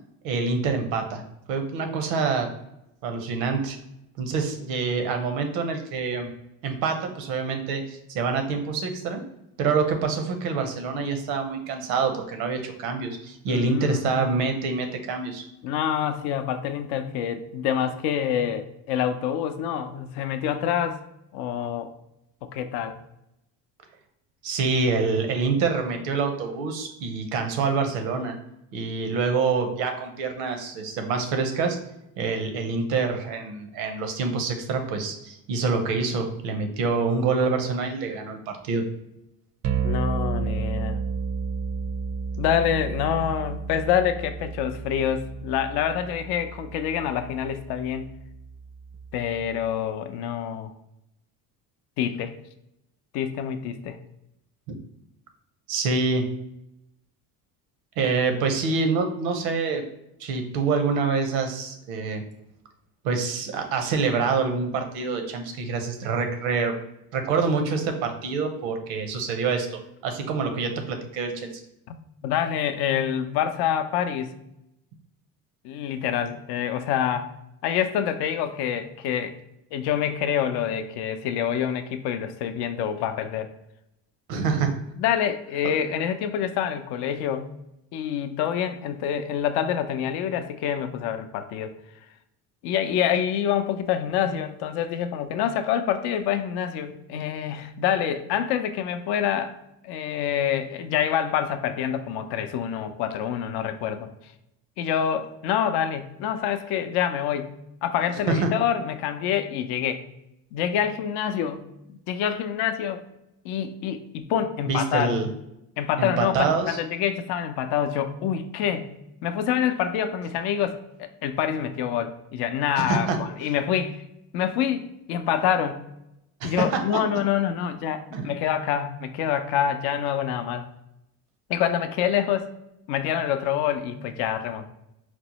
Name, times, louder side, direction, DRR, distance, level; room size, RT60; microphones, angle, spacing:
voice 1, 0.2-1.2 1.5-2.5 3.0-3.8 4.2-6.3 6.6-9.2 9.6-15.4 24.4-28.3 28.7-31.8 32.2-38.9 54.7-54.8 55.7-56.3 58.0-59.8 60.2-62.2 63.0-66.8 67.1-71.5 84.3-84.7 108.3-108.5 114.7-115.3 116.0-116.8 122.8-123.2 126.4-126.8 128.1-128.3, right 4 dB, 85° right, 5 dB, 0.7 m, -26 dB
voice 2, 13.5-14.3 15.6-21.0 21.3-21.9 22.4-23.0 39.8-41.0 42.4-48.1 49.1-50.7 52.0-52.3 53.1-54.0 71.9-72.0 72.2-74.3 75.6-77.3 77.6-79.3 79.7-83.5 85.0-87.5 87.9-91.7 92.6-99.6 99.8-104.1 104.8-107.5 107.8-110.0 110.5-113.0 113.4-115.2 115.8-118.9 119.2-124.0 124.3-125.8 126.4-130.7 131.5-132.5 132.9-134.7, left 9 dB, 70° left, 9 dB, 0.5 m, -26 dB
sound 1, 39.6-49.7, right 5 dB, 40° right, 0.4 m, -32 dB
4.3 x 2.1 x 2.8 m, 0.84 s
supercardioid pair, 80°, 41 cm